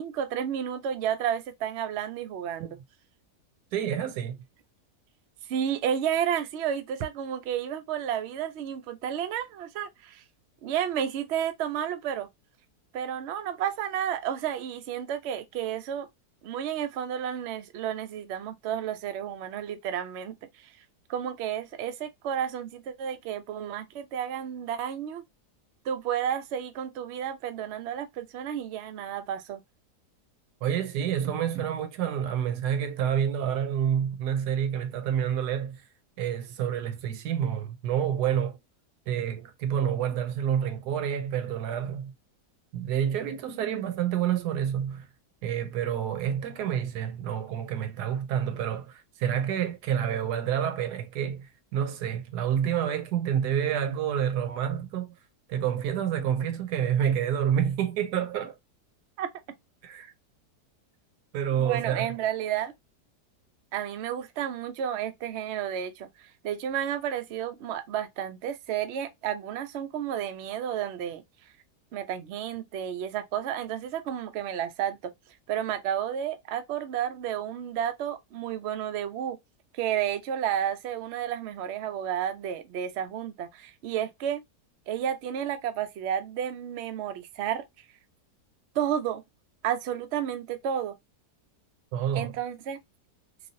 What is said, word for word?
cinco o tres minutos ya otra vez están hablando y jugando. Sí, es así. Sí, ella era así, oíste, o sea, como que iba por la vida sin importarle nada, o sea, bien, me hiciste esto malo, pero, pero no, no pasa nada, o sea, y siento que, que eso, muy en el fondo lo, ne- lo necesitamos todos los seres humanos, literalmente, como que es ese corazoncito de que por más que te hagan daño, tú puedas seguir con tu vida perdonando a las personas y ya nada pasó. Oye, sí, eso me suena mucho al, al mensaje que estaba viendo ahora en un- una serie que me está terminando de leer eh, sobre el estoicismo. No, bueno, eh, tipo no guardarse los rencores, perdonar. De hecho, he visto series bastante buenas sobre eso. Eh, pero esta que me dice, no, como que me está gustando, pero ¿será que, que la veo? ¿Valdrá la pena? Es que, no sé, la última vez que intenté ver algo de romántico, te confieso, te confieso que me quedé dormido. Pero, o Bueno, sea, en realidad a mí me gusta mucho este género, de hecho. De hecho, me han aparecido ma- bastantes series. Algunas son como de miedo, donde metan gente y esas cosas. Entonces, esas como que me las salto. Pero me acabo de acordar de un dato muy bueno de Wu, que de hecho la hace una de las mejores abogadas de, de esa junta. Y es que ella tiene la capacidad de memorizar todo, absolutamente todo. todo. Entonces,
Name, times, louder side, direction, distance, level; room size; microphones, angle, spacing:
voice 1, 0.0-2.8 5.5-10.2 10.6-12.3 12.9-16.1 16.4-20.7 21.1-25.2 25.8-29.6 59.2-59.3 61.5-62.7 63.7-71.2 71.9-75.0 75.5-79.4 79.7-84.4 84.9-87.6 88.7-89.2 89.6-90.9 92.1-92.8, right 9 dB, 70° right, 0.6 m, -31 dB
voice 2, 3.7-4.4 30.6-35.8 36.2-38.6 39.1-42.1 42.7-45.1 45.4-55.1 55.5-58.6 59.8-60.1 61.3-62.1 91.9-92.3, right 9 dB, 90° right, 1.2 m, -28 dB
3.3 x 2.6 x 2.6 m
omnidirectional pair, 1.7 m